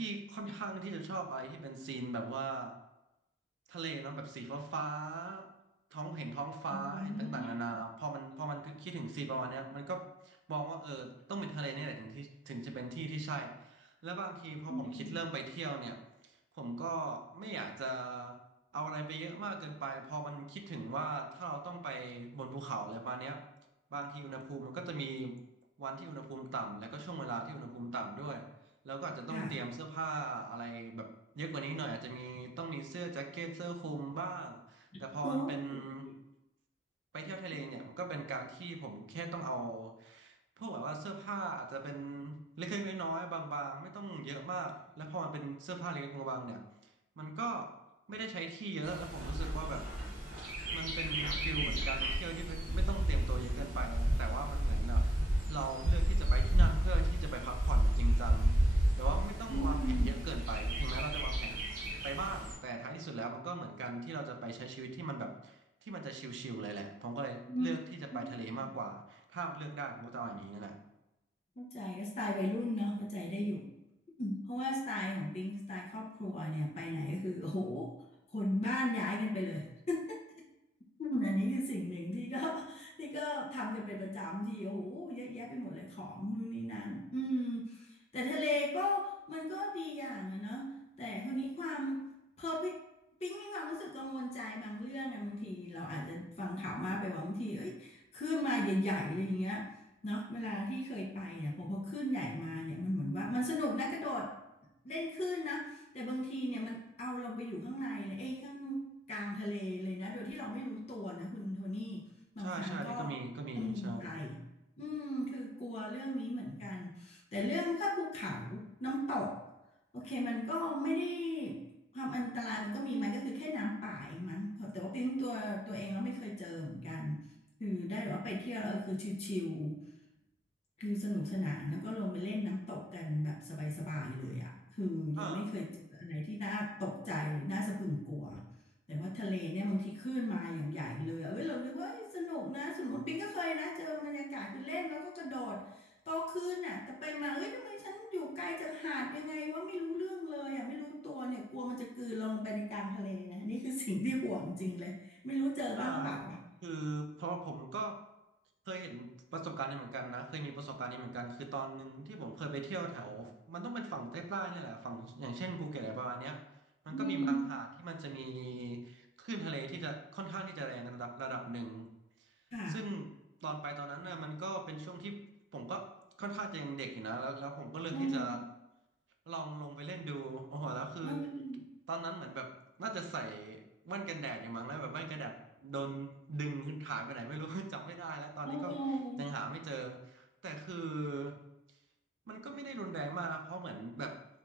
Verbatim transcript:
พี่ค่อนข้างที่จะชอบอะไรที่เป็นซีนแบบว่าทะเลเนาะแบบสีฟ้าฟ้าท้องเห็นท้องฟ้าอืเห็นต่างๆนานามพอมันพอมันคิดถึงซีนประมาณเนี้ยมันก็มองว่าเออต้องเป็นทะเลนี่แหละถึงที่ถึงจะเป็นที่ที่ใช่แล้วบางทีพออืผมคิดเริ่มไปมเที่ยวเนี่ยผมก็ไม่อยากจะเอาอะไรไปเยอะมากเกินไปพอมันคิดถึงว่าถ้าเราต้องไปบนภูเขาอะไรประมาณเนี้ยบางทีอุณหภูมิมันก็จะมีวันที่อุณหภูมิต่ำแล้วก็ช่วงเวลาที่อุณหภูมิต่ำด้วย แล้วก็อาจจะต้องเตรียมค่ะเสื้อผ้าอะไรแบบเยอะกว่านี้หน่อยอาจจะมีต้องมีเสื้อแจ็คเก็ตเสื้อคลุมบ้างแต่พอโอ้มันเป็นไปเที่ยวทะเลเนี่ยมันก็เป็นการที่ผมแค่ต้องเอาพวกแบบว่าเสื้อผ้าอาจจะเป็นเล็กๆน้อยๆบางๆไม่ต้องเยอะมากแล้วพอมันเป็นเสื้อผ้าเล็กๆบางๆเนี่ยมันก็ไม่ได้ใช้ที่เยอะแล้วผมรู้สึกว่าแบบมันเป็นฟิลเหมือนการไปเที่ยวที่ไม่ไม่ต้องเตรียมตัวเยอะเกินไปแต่ว่ามันเหมือนแบบเราเลือกที่จะไปที่นั่นเพื่อที่จะไปพักผ่อนจริงจัง แต่ว่าไม่ต้องอืวางแผมนเยอะเกินไปถึงแม้เราจะวางแผนไปบ้างแต่ท้ายที่สุดแล้วมันก็เหมือนกันที่เราจะไปใช้ชีวิตที่มันแบบที่มันจะชิลๆเลยแหละผมก็เลยอืเลือกที่จะไปทะเลมากกว่าถ้าเลือกได้ผมก็จะเอาอย่างนี้นั่นแหละเข้าใจก็สไตล์วัยรุ่นเนาะเข้าใจได้อยู่อืมเพราะว่าสไตล์ของปิงสไตล์ครอบครัวเนี่ยไปไหนก็คือโอ้โหคนบ้านย้ายกันไปเลย อืมอันนี้คือสิ่งหนึ่งที่ก็ที่ก็ทำกันเป็นประจำที่โอ้โหเยอะแยะไปหมดเลยของนู่นนี่นั่นอืมแต่ทะเลก็มันก็ดีอย่างอะเนาะแต่คนนี้ความเพอปิ๊งปิ๊งมีความรู้สึกกังวลใจบางเรื่องอะบางทีเราอาจจะฟังข่าวมากไปบางทีเอ้ยคลื่นมาใหญ่ๆอะไรอย่างเงี้ยเนาะเวลาที่เคยไปเนี่ยผมพอคลื่นใหญ่มาเนี่ยมันเหมือนว่ามันสนุกนะกระโดดเล่นคลื่นนะ แต่บางทีเนี่ยมันเอาเราไปอยู่ข้างในเลยเอ้ยข้างกลางทะเลเลยนะโดยที่เราไม่รู้ตัวนะคุณโทนี่บางใช่ใช่ครั้งก็ก็มีก็มีกังวลใช่ใจอืมคือกลัวเรื่องนี้เหมือนกันแต่เรื่องถ้าภูเขาน้ำตกโอเคมันก็ไม่ได้ความอันตรายมันก็มีมันก็คือแค่น้ำป่าเองมั้งแต่ว่าปิ๊งตัวตัวเองแล้วไม่เคยเจอเหมือนกันคือได้แบบว่าไปเที่ยวแล้วคือชิลๆคือสนุกสนานแล้วก็ลงไปเล่นน้ำตกกันแบบสบายๆเลยอ่ะคือยังไม่เคอ่ายเจออะไรที่น่าตกใจหรือน่าสะพรึงกลัว แต่ว่าทะเลเนี่ยบางทีคลื่นมาอย่างใหญ่เลยอะเอ้ยเราคิดว่าเอ้ยสนุกนะสมมติปิ๊งก็เคยนะเจอบรรยากาศคือเล่นแล้วก็กระโดดโตคลื่นอ่ะแต่ไปมาเอ้ยทำไมฉันอยู่ไกลจากหาดยังไงว่าไม่รู้เรื่องเลยอ่ะไม่รู้ตัวเนี่ยกลัวมันจะกลืนลงไปในกลางทะเลนะนี่คือสิ่งที่ห่วงจริงเลยไม่รู้เจอใช่บ้างหรือเปล่าอ่ะคือเพราะผมก็เคยเห็นประสบการณ์นี้เหมือนกันนะเคยมีประสบการณ์นี้เหมือนกันคือตอนหนึ่งที่ผมเคยไปเที่ยวแถวมันต้องเป็นฝั่งใต้ๆนี่แหละฝั่งอย่างเช่นภูเก็ตอะไรประมาณเนี้ยมันอืก็มีบางหาดมที่มันจะมีคลื่นทะเลที่จะค่อนข้างที่จะแรงระดับระดับหนึ่งซึ่งค่ะตอนไปตอนนั้นน่ะมันก็เป็นช่วงที่ผมก็ค่อนข้างจะยังเด็กอยู่นะแล้วแล้วผมก็เลือกอืที่จะมลองลงไปเล่นดูโอ้โหแล้วคืออืมตอนนั้นเหมือนแบบน่าจะใส่แว่นกันแดดอยู่มั้งแล้วแบบแว่นกันแดดโดนดึงหายไปไหนไม่รู้จำไม่ได้แล้วตอนโอ้นี้ก็ยังหาไม่เจอแต่คือมันก็ไม่ได้รุนแรงมากนะเพราะเหมือนแบบ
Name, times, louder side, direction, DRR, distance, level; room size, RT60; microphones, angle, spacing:
voice 1, 0.0-2.8 3.7-5.5 5.9-16.0 16.5-18.4 18.7-23.4 23.9-25.4 25.8-28.5 28.8-31.1 31.4-36.1 37.1-46.6 47.2-47.7 48.1-49.9 50.7-61.6 62.0-70.8 112.4-114.0 135.2-135.5 155.8-156.2 156.6-158.0 158.7-166.4 166.9-171.9 172.7-173.1 173.4-175.2 175.5-175.9 176.2-178.4 179.3-181.2 181.9-182.5 182.8-188.7 189.2-191.4 192.3-194.2, right 3 dB, 80° right, 5 dB, 0.4 m, -40 dB
voice 2, 6.7-7.5 14.7-15.2 29.3-29.6 34.9-36.1 37.5-37.6 59.5-60.1 67.5-67.8 68.1-68.2 68.6-68.7 71.6-73.7 74.2-77.9 78.3-80.2 81.0-92.1 92.4-92.8 93.2-99.7 100.0-104.3 104.8-112.1 112.4-113.1 113.5-114.4 114.8-119.4 119.9-121.6 121.9-127.2 127.6-129.8 130.8-138.4 138.9-156.4 166.9-167.5 172.5-172.8 177.9-178.4 181.0-181.7 188.4-189.3, left 1 dB, 35° left, -2 dB, 0.4 m, -37 dB
Bird, 48.8-62.5, right 1 dB, 45° right, 0.7 m, -31 dB
2.9 x 2.3 x 2.3 m, 0.91 s
head